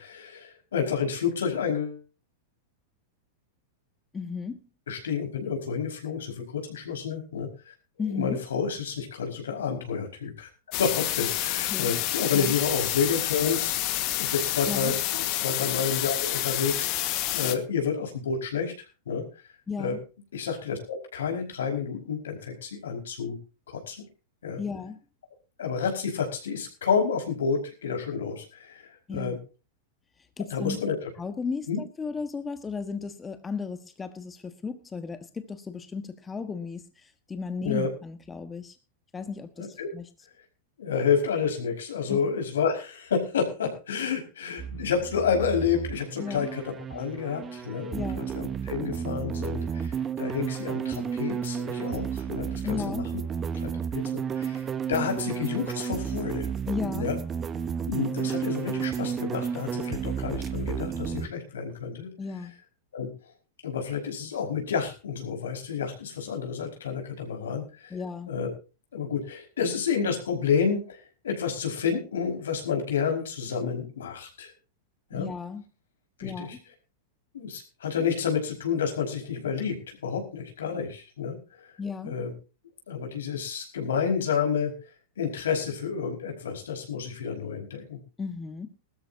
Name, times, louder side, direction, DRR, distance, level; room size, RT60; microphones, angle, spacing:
voice 1, 0.0-2.0 4.9-7.7 8.1-10.5 10.8-13.7 14.2-18.7 19.1-19.2 19.8-20.0 20.3-23.4 23.7-24.0 24.4-24.6 25.6-29.4 30.5-30.9 31.7-31.8 37.6-37.9 39.8-39.9 40.8-52.6 52.9-53.0 53.6-56.5 56.9-57.2 57.9-62.1 62.9-63.1 63.6-67.9 68.3-68.5 68.9-74.5 75.1-75.3 76.2-76.6 77.3-81.7 82.0-82.3 82.9-84.7 85.2-88.0, left 6 dB, 75° left, 2 dB, 5.0 m, -30 dB
voice 2, 4.1-4.6 8.0-8.4 11.7-12.0 12.3-12.5 14.7-14.9 19.7-20.0 24.6-25.0 29.1-29.3 30.4-30.8 31.2-38.7 39.1-40.1 42.1-42.2 46.2-46.5 47.9-48.3 52.6-53.1 56.7-57.1 62.2-62.5 67.9-68.3 75.1-75.7 76.2-76.6 81.8-82.1 88.2-88.7, left 5 dB, 15° left, 10 dB, 1.4 m, -34 dB
sound 1, 10.7-17.6, left 14 dB, 45° left, 1.6 m, -28 dB
sound 2, 44.6-61.3, right 7 dB, 25° right, 1.0 m, -32 dB
20.5 x 13.0 x 2.8 m, 0.32 s
hypercardioid pair, 100°, 0 cm